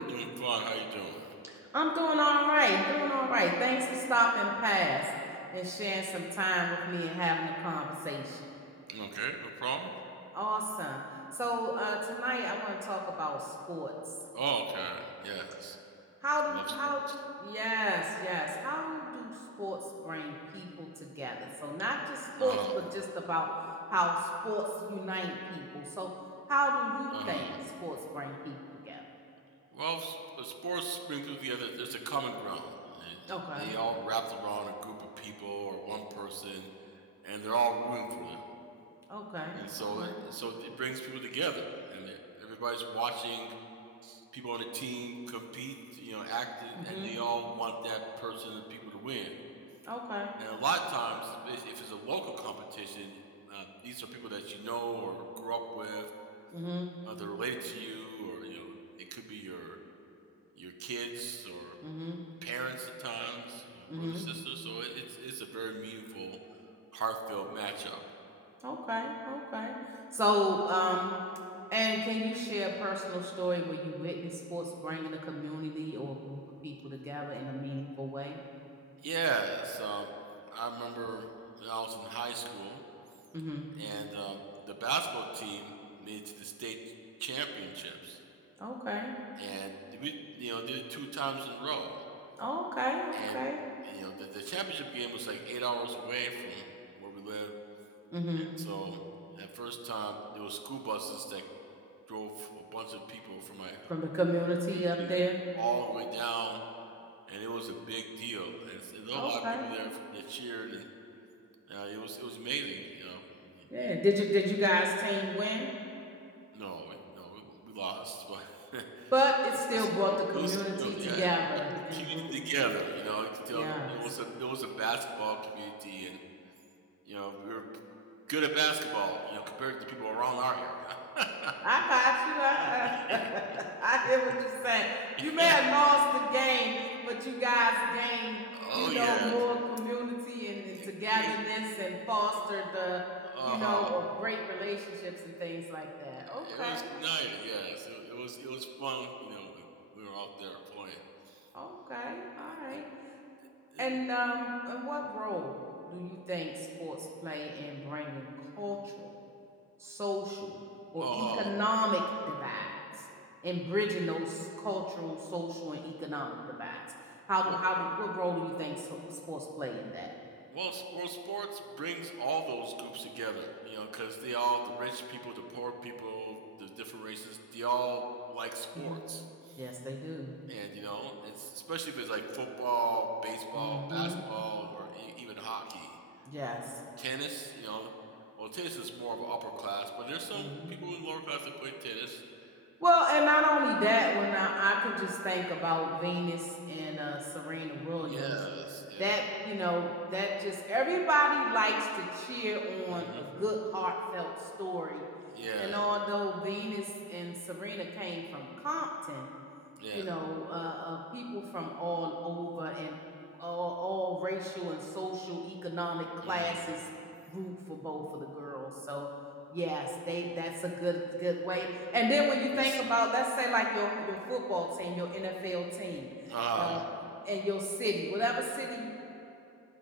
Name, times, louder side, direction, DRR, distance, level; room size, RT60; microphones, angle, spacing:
voice 1, 0.1-1.3 8.9-9.9 14.3-15.8 16.5-17.0 22.4-22.7 27.1-27.6 29.7-36.7 37.2-38.4 39.5-43.5 44.0-49.4 50.4-53.2 53.5-56.1 57.0-58.8 59.1-59.8 60.6-61.8 62.4-66.4 66.9-68.0 79.0-80.1 80.5-81.3 81.6-82.8 83.8-85.7 86.0-86.8 87.2-88.2 89.4-92.0 93.1-93.4 93.8-96.7 97.0-97.5 98.4-99.0 99.3-101.4 102.1-103.9 104.7-105.1 105.5-106.6 107.3-110.8 111.7-113.2 113.5-113.9 116.5-119.1 119.7-121.3 121.9-126.2 127.1-127.6 128.3-131.5 132.5-133.3 135.3-135.5 138.4-139.4 140.7-141.3 143.3-143.9 146.3-149.7 149.9-151.1 152.7-152.8 153.7-154.0 161.0-161.5 167.5-167.6 170.5-178.0 178.3-179.2 180.5-186.0 187.0-187.9 188.4-192.2 198.1-199.2 202.9-203.2 205.3-205.9 209.8-210.2 216.2-216.6 222.5-222.8 226.3-226.8, right 5 dB, 85° right, 6 dB, 0.6 m, -37 dB
voice 2, 1.7-5.1 5.5-8.4 10.3-14.0 16.2-17.0 17.4-19.3 19.6-23.5 23.9-26.1 26.5-27.5 27.8-28.6 28.9-29.0 33.3-33.7 39.1-40.2 46.8-47.1 49.8-50.3 56.5-57.0 61.8-62.2 63.9-64.3 68.6-71.1 71.7-78.4 83.3-83.7 88.6-89.1 92.4-93.6 98.1-98.5 103.9-105.4 109.1-109.7 113.7-115.7 119.1-122.4 123.5-123.9 131.6-136.8 137.1-138.4 138.7-143.1 143.5-147.0 151.5-152.9 153.8-158.3 158.6-159.1 159.8-160.6 160.9-162.8 163.4-166.8 167.3-169.0 169.3-170.1 178.8-179.0 179.6-180.3 183.5-184.2 186.3-186.6 190.3-190.7 192.8-198.3 199.0-204.3 204.6-205.0 205.6-209.3 209.9-213.0 213.4-216.8 217.3-219.1 219.5-226.1 226.6-226.8 227.3-228.9, equal, 10° right, 1 dB, 0.6 m, -32 dB
10.5 x 4.1 x 5.0 m, 2.8 s
head